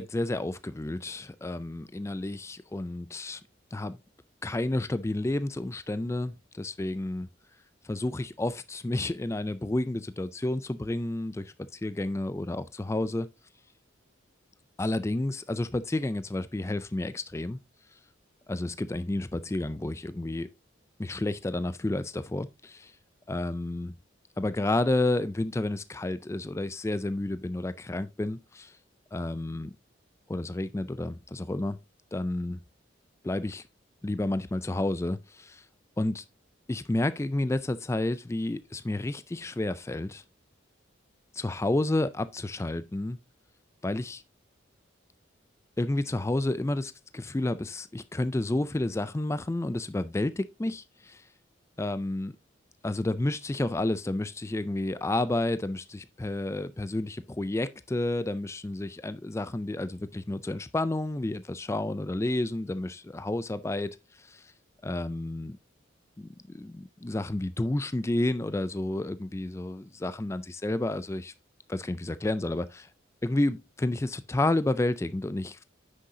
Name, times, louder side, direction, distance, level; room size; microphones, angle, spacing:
voice 1, 0.0-3.4 3.7-4.0 4.4-7.3 7.8-13.3 14.8-17.6 18.5-20.5 21.0-22.9 23.3-23.9 24.4-28.7 29.1-29.7 30.3-31.8 32.1-32.6 33.2-33.6 34.0-35.6 36.0-36.2 36.7-40.2 41.3-43.2 43.8-44.2 45.8-51.2 51.8-52.4 52.8-63.9 64.2-64.4 64.8-65.6 66.2-71.3 71.7-72.9 73.2-75.6, left 2 dB, 15° left, 0.3 m, -30 dB
9.5 x 6.4 x 2.8 m
head